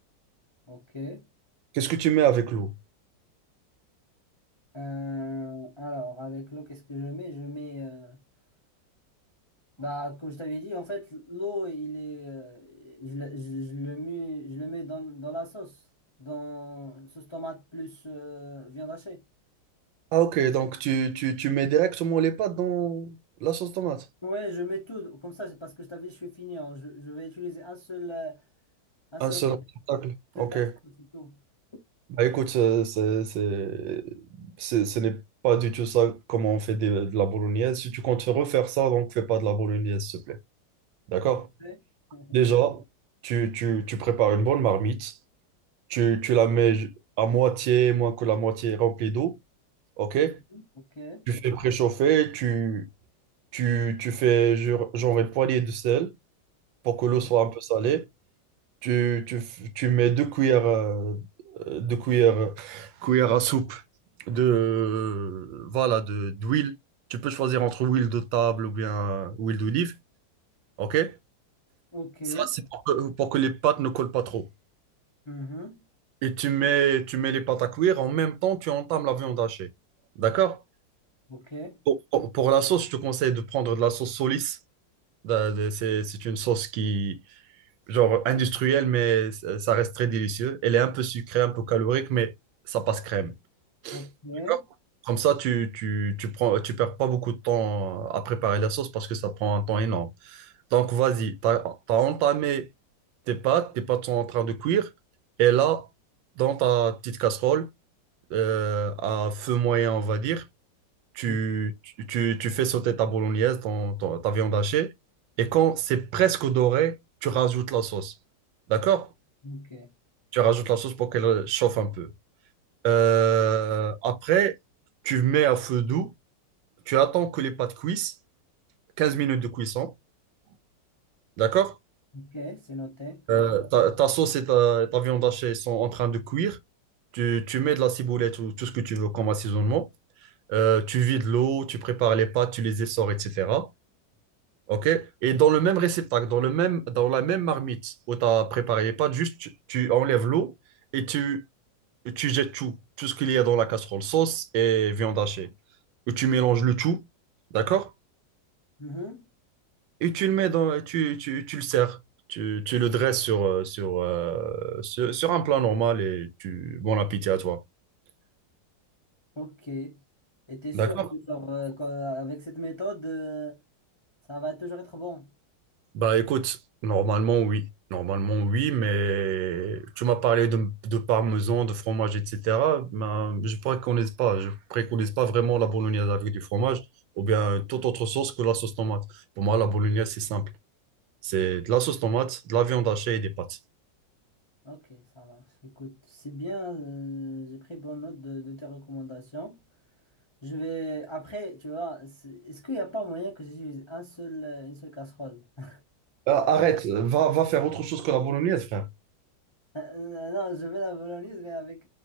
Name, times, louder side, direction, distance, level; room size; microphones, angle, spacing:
voice 1, 0.7-1.3 4.7-8.2 9.8-15.8 16.2-19.2 24.2-28.4 29.1-29.4 30.4-31.4 41.6-41.8 42.1-42.4 50.5-50.6 51.0-51.3 57.1-57.3 71.9-72.5 75.3-75.9 81.3-81.8 93.9-94.6 111.3-111.4 119.4-119.9 132.1-133.2 158.8-159.3 169.4-170.0 170.5-173.6 174.3-175.3 194.6-199.6 200.4-205.8 209.7-211.9, equal, 40° left, 0.4 m, -36 dB
voice 2, 1.7-2.7 20.1-24.1 29.2-29.6 29.9-30.7 32.1-40.4 41.1-41.5 42.3-42.8 43.2-45.2 45.9-46.9 47.2-49.4 50.0-50.4 51.3-52.9 53.5-56.1 56.8-58.0 58.8-63.8 64.3-66.7 67.1-69.9 70.8-71.2 72.4-74.5 76.2-79.7 80.2-80.6 81.9-84.6 85.2-87.2 87.9-92.3 92.7-93.3 93.8-94.0 94.5-94.6 95.0-102.7 103.3-104.9 105.4-105.9 106.4-107.7 108.3-110.5 111.1-114.9 115.4-117.0 117.2-118.1 118.7-119.1 120.3-122.1 122.8-124.6 125.0-126.1 126.9-128.1 129.0-129.9 131.4-131.8 133.3-136.6 137.1-139.9 140.5-143.7 144.7-150.5 150.9-151.4 152.0-155.5 156.1-157.0 157.5-157.9 160.0-162.0 162.3-167.6 170.7-171.1 175.9-176.6 176.8-186.8 187.2-190.5 191.2-193.6 206.3-208.9, right 8 dB, 90° right, 1.4 m, -25 dB
5.3 x 2.6 x 2.8 m
omnidirectional pair, 2.0 m